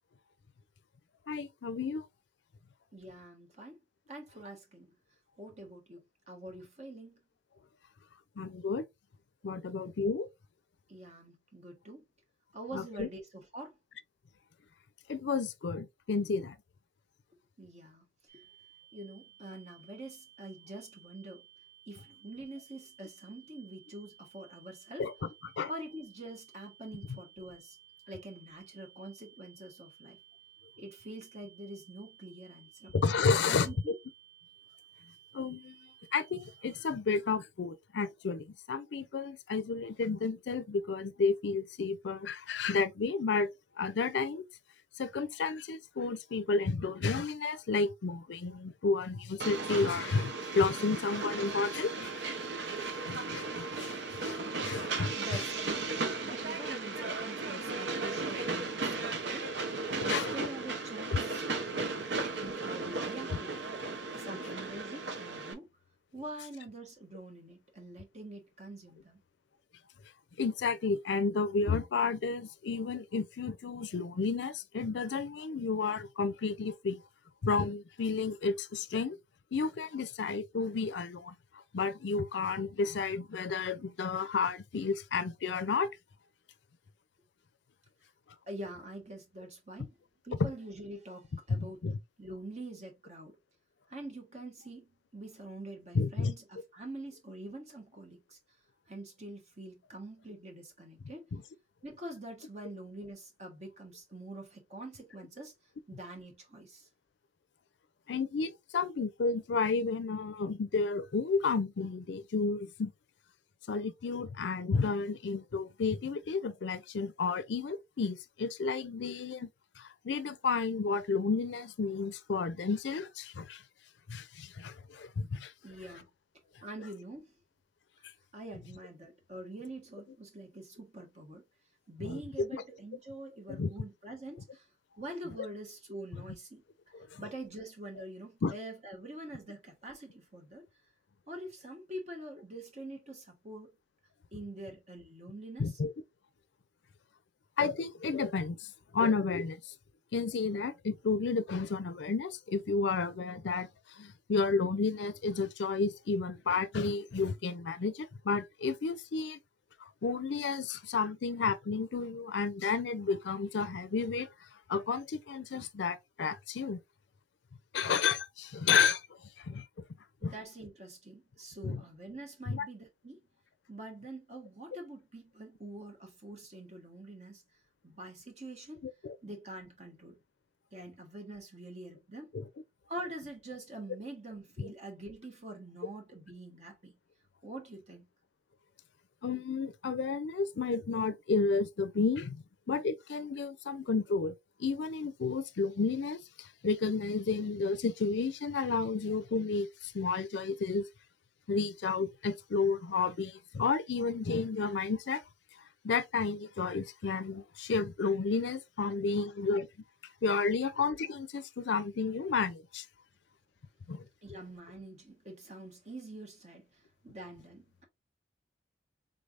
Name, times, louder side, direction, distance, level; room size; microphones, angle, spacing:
voice 1, 1.3-2.1 8.4-8.8 9.4-10.3 12.7-13.1 15.1-16.6 25.0-25.7 32.9-33.7 35.3-35.8 36.1-43.5 43.8-44.4 45.0-54.0 54.2-54.4 54.6-55.4 60.0-60.4 61.7-61.9 70.4-77.0 77.4-79.2 79.5-85.9 90.4-90.5 91.5-92.0 95.9-96.3 101.3-101.4 108.1-112.9 113.7-119.5 119.8-123.6 124.1-125.5 132.0-132.2 133.5-133.7 137.1-137.2 138.4-138.5 145.6-145.9 147.6-149.6 150.1-153.7 154.0-159.4 160.0-164.3 164.7-166.8 167.7-169.0 169.4-169.8 170.2-170.3 171.6-171.8 172.5-172.7 178.8-178.9 182.3-182.4 184.6-184.7 189.2-194.3 194.6-200.8 201.5-205.2 205.8-209.7 210.2-212.8 213.9-214.0, left 4 dB, 85° left, 0.4 m, -32 dB
voice 2, 2.9-3.8 4.1-5.0 5.4-6.0 6.3-7.2 9.6-9.7 10.9-12.0 12.5-13.8 17.6-18.1 18.3-18.4 18.9-21.4 21.9-25.1 25.7-27.8 28.1-30.2 30.8-32.9 33.5-34.0 55.2-55.9 56.2-59.5 60.0-61.5 62.4-63.6 64.2-65.7 66.1-69.2 88.5-90.0 90.2-91.8 92.2-93.4 93.9-98.4 98.9-101.3 101.8-105.5 105.9-106.9 125.6-126.1 126.6-127.3 128.3-131.4 131.9-134.7 135.0-136.6 137.2-140.7 141.3-143.7 144.3-145.8 170.2-173.2 173.7-177.4 177.8-178.8 179.2-180.2 180.7-182.3 182.9-187.0 187.4-188.1 214.2-217.8, right 1 dB, 40° right, 1.2 m, -45 dB
sound 1, 18.3-36.9, right 11 dB, 20° left, 1.0 m, -59 dB
Train, 49.4-65.5, right 3 dB, 85° right, 0.7 m, -36 dB
3.8 x 3.3 x 2.5 m
head